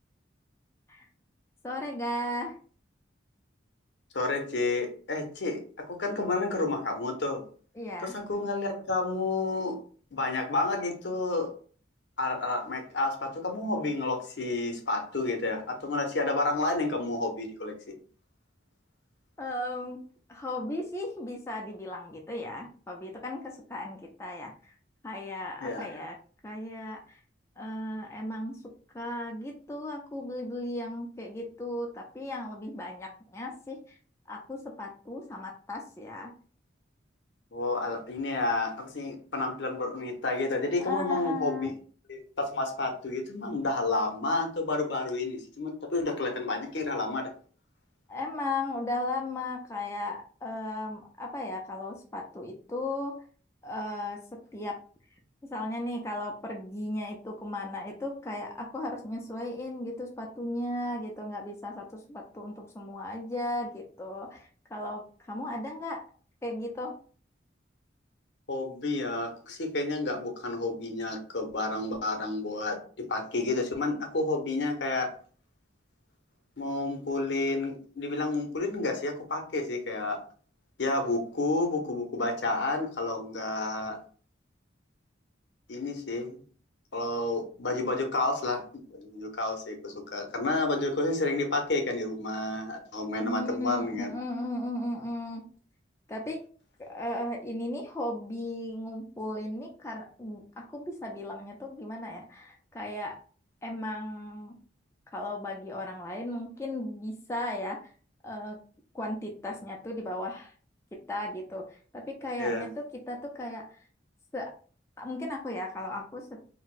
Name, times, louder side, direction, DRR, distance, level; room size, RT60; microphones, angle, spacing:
voice 1, 1.6-2.6 7.8-8.1 19.4-20.0 20.3-24.7 25.0-26.1 26.4-27.2 27.6-28.6 28.9-34.0 34.3-36.3 40.8-41.7 48.1-53.2 53.6-54.2 54.5-54.8 55.5-66.0 66.4-67.0 93.2-95.4 96.1-96.4 96.8-103.2 103.6-104.6 105.1-107.9 108.2-108.6 108.9-110.5 110.9-113.6 114.3-114.5 115.0-116.5, left 1 dB, 15° left, 0 dB, 0.3 m, -36 dB
voice 2, 4.1-7.4 8.0-9.8 10.1-11.5 12.2-17.7 25.6-25.9 37.5-41.7 42.1-47.3 68.5-75.1 76.6-80.2 80.8-84.0 85.7-86.4 86.9-94.1 112.4-112.7, left 2 dB, 65° left, 4 dB, 0.7 m, -30 dB
4.0 x 2.1 x 2.4 m, 0.42 s
head